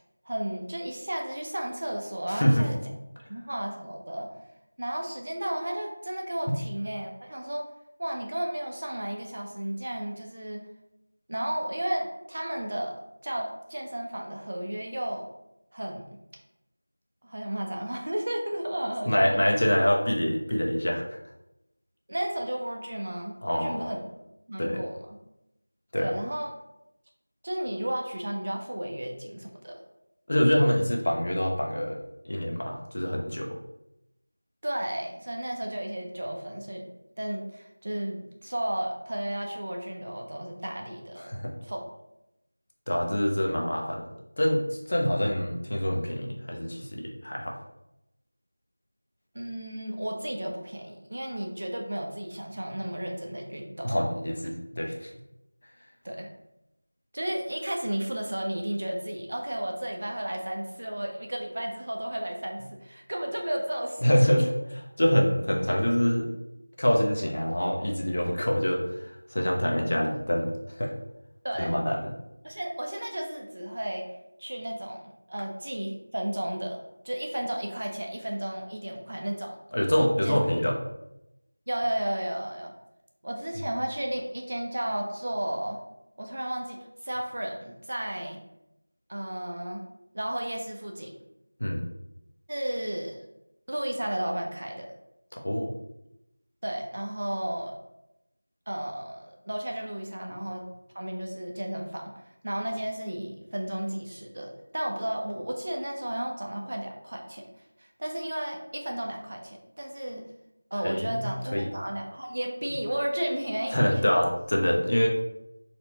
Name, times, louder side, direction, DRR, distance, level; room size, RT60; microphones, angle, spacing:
voice 1, 0.2-2.8 3.3-4.3 4.8-7.6 8.0-10.7 11.3-12.9 13.2-15.2 15.7-16.1 17.2-19.5 22.1-24.1 24.5-25.2 26.0-26.5 27.4-29.8 34.6-36.9 37.2-41.3 41.6-41.9 49.3-53.9 56.0-56.3 57.1-64.5 71.4-71.8 72.4-74.0 74.4-75.0 75.3-76.8 77.0-79.5 80.2-80.4 81.7-82.7 83.2-85.8 86.2-86.8 87.0-88.4 89.1-89.8 90.1-91.1 92.5-93.2 93.7-94.9 96.6-97.8 98.7-100.6 100.9-107.4 107.8-110.3 110.7-114.0, right 1 dB, 45° right, 1 dB, 0.7 m, -33 dB
voice 2, 2.3-2.7 6.5-6.6 19.1-21.2 23.4-23.9 24.6-24.8 25.9-26.1 30.3-32.0 32.2-33.6 41.2-41.5 42.9-44.1 44.4-47.5 53.8-55.1 64.0-64.5 65.0-66.3 66.8-70.9 71.6-72.1 79.7-80.7 91.6-91.8 95.4-95.7 110.8-111.7 113.7-115.1, equal, 50° left, 0 dB, 0.7 m, -25 dB
4.3 x 2.3 x 3.9 m, 0.87 s
figure-of-eight pair, 175°, 0 cm